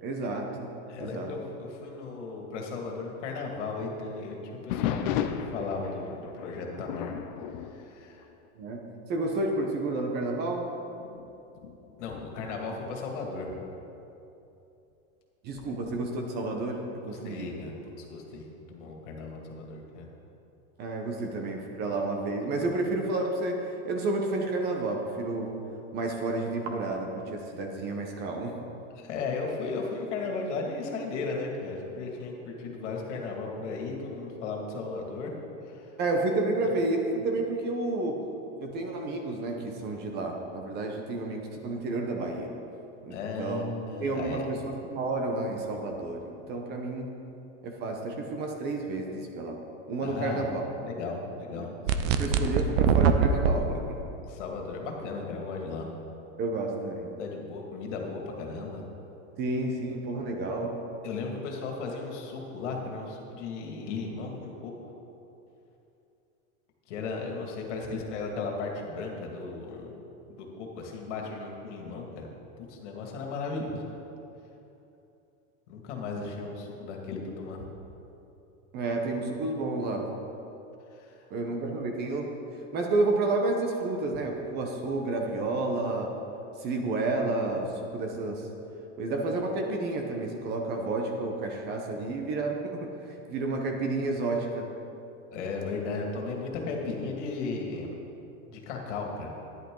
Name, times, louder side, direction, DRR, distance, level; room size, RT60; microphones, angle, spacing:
voice 1, 0.0-1.3 8.6-10.7 15.4-17.5 20.8-25.6 25.9-28.7 36.0-38.2 38.6-42.5 43.0-43.6 44.0-47.1 47.6-49.6 49.9-50.6 51.5-51.7 52.1-54.0 56.4-57.2 59.4-60.8 78.7-80.1 81.3-82.4 82.7-86.1 86.6-88.5 89.0-94.7, right 2 dB, 25° right, 2 dB, 0.9 m, -31 dB
voice 2, 0.9-7.1 7.7-8.2 12.0-13.5 17.1-20.1 21.2-21.3 21.8-21.9 29.0-35.3 35.6-36.0 43.1-44.4 50.0-50.5 50.8-51.7 54.2-55.9 57.2-58.8 61.0-64.9 66.9-70.0 70.3-72.3 72.6-73.8 75.7-77.6 80.9-81.2 95.3-98.0 98.5-99.3, left 4 dB, 65° left, 0 dB, 2.3 m, -36 dB
sound 1, 4.7-8.8 9.2-9.5 10.1-10.2 11.0-13.7 15.5-16.0, left 9 dB, 35° left, 0.5 m, -36 dB
sound 2, 51.9-53.5, right 7 dB, 50° right, 0.7 m, -22 dB
13.5 x 10.5 x 3.9 m, 2.8 s
supercardioid pair, 165°, 38 cm